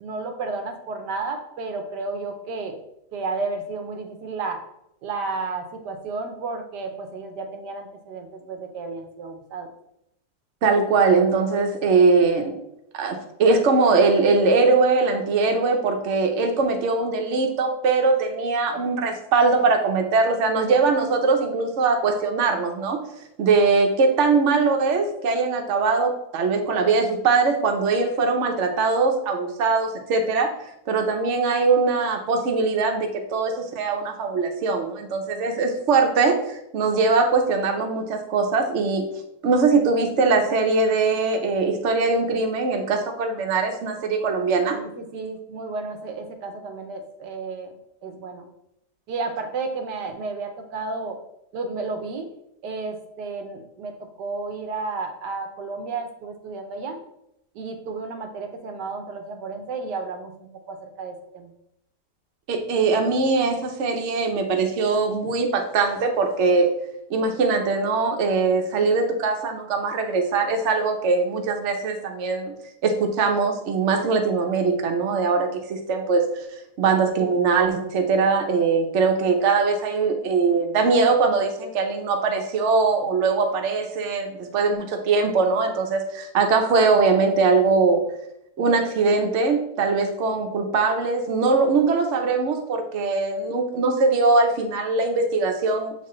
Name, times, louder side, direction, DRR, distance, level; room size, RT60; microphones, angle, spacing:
voice 1, 0.0-2.8 3.1-4.6 5.0-9.7 45.1-47.7 48.0-48.5 49.1-51.2 51.5-52.3 52.6-53.9 54.2-57.0 57.5-61.5, right 3 dB, 85° right, 6 dB, 1.4 m, -32 dB
voice 2, 10.6-12.5 12.9-23.0 23.4-30.5 30.9-39.1 39.4-44.8 62.5-66.7 67.1-72.5 72.8-76.2 76.8-88.0 88.6-95.9, right 4 dB, 55° right, 4 dB, 1.0 m, -21 dB
7.2 x 4.2 x 3.1 m, 0.79 s
omnidirectional pair, 1.8 m